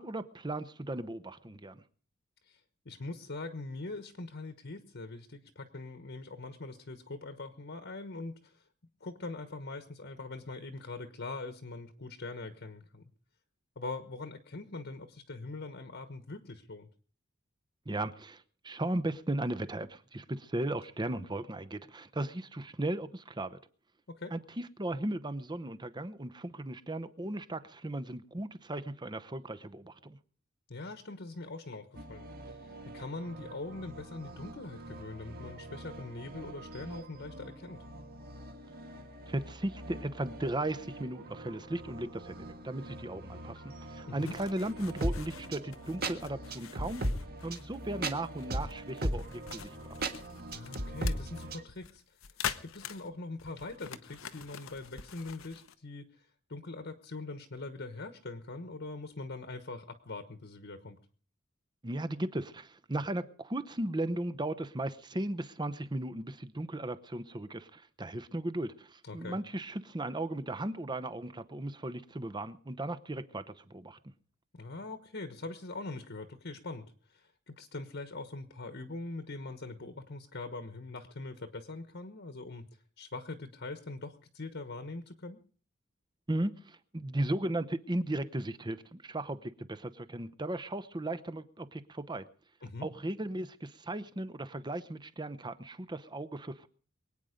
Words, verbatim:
oder planst du deine Beobachtungen gern? Ich muss sagen, mir ist Spontanität sehr wichtig. Ich packe dann nämlich auch manchmal das Teleskop einfach mal ein und gucke dann einfach meistens einfach, wenn es mal eben gerade klar ist und man gut Sterne erkennen kann. Aber woran erkennt man denn, ob sich der Himmel an einem Abend wirklich lohnt? Ja, schau am besten in eine Wetter-App, die speziell auf Sterne und Wolken eingeht. Da siehst du schnell, ob es klar wird. Okay. Ein tiefblauer Himmel beim Sonnenuntergang und funkelnde Sterne ohne starkes Flimmern sind gute Zeichen für eine erfolgreiche Beobachtung. Ja, stimmt, das ist mir auch schon aufgefallen. Wie kann man die Augen denn besser an die Dunkelheit gewöhnen, damit man schwächere Nebel oder Sternhaufen leichter erkennt? Verzichte etwa dreißig Minuten auf helles Licht und leg das Handy weg, damit sich die Augen anpassen. Eine kleine Lampe mit rotem Licht stört die Dunkeladaption kaum und so werden nach und nach schwächere Objekte sichtbar. Okay, das sind super Tricks. Gibt es denn auch noch ein paar weitere Tricks, die man bei wechselndem Licht die Dunkeladaption dann schneller wieder herstellen kann? Oder muss man dann einfach abwarten, bis sie wiederkommt? Ja, die gibt es. Nach einer kurzen Blendung dauert es meist zehn bis zwanzig Minuten, bis die Dunkeladaption zurück ist. Da hilft nur Geduld. Okay. Manche schützen ein Auge mit der Hand oder einer Augenklappe, um es vor Licht zu bewahren und danach direkt weiter zu beobachten. Ah, okay, das habe ich jetzt auch noch nicht gehört. Okay, spannend. Gibt es denn vielleicht auch so ein paar Übungen, mit denen man seine Beobachtungsgabe am Him- Nachthimmel verbessern kann? Also um schwache Details dann doch gezielter wahrnehmen zu können? Mhm. Die sogenannte indirekte Sicht hilft, schwache Objekte besser zu erkennen. Dabei schaust du leicht am Objekt vorbei. Mhm. Auch regelmäßiges Zeichnen oder Vergleichen mit Sternkarten schult das Auge für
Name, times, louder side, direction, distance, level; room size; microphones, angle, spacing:
voice 1, 0.0-1.8 17.9-23.6 24.3-30.2 39.3-47.0 47.4-49.7 61.8-74.0 86.3-92.2 92.8-96.7, right 1 dB, 20° right, 0.8 m, -36 dB
voice 2, 2.8-8.7 9.0-13.0 13.8-16.9 24.1-24.3 30.7-37.8 44.0-44.4 50.5-61.0 69.0-69.4 74.5-85.4 92.6-92.9, left 3 dB, 55° left, 1.2 m, -42 dB
sound 1, 31.9-51.6, right 1 dB, 50° right, 1.7 m, -40 dB
sound 2, 44.2-55.7, left 8 dB, 80° left, 0.9 m, -45 dB
23.0 x 9.2 x 5.1 m
head